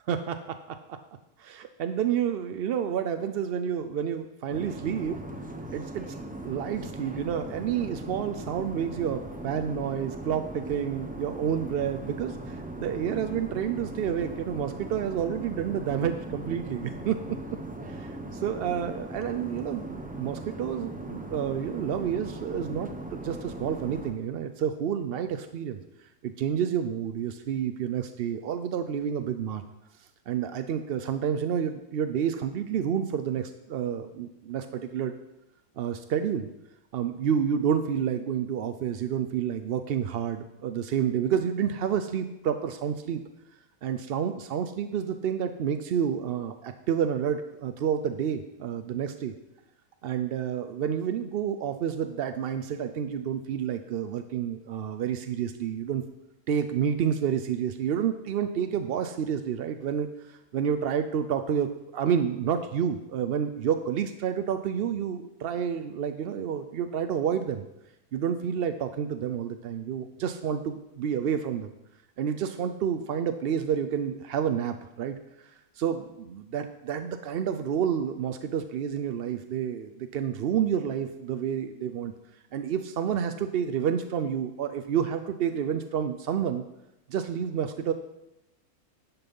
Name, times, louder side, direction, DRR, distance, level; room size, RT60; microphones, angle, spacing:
voice 1, 0.1-1.0 1.4-5.2 5.7-6.1 6.4-17.4 17.9-25.8 26.2-29.6 30.3-35.1 35.8-36.5 36.9-43.2 43.8-49.3 50.0-56.0 56.5-67.7 68.1-71.7 72.2-75.2 75.8-82.1 82.5-86.6 87.1-87.9, right 8 dB, 75° right, 8 dB, 0.5 m, -29 dB
sound 1, 4.5-24.1, right 1 dB, 10° right, 0.4 m, -39 dB
10.5 x 5.9 x 5.4 m, 0.89 s
omnidirectional pair, 1.6 m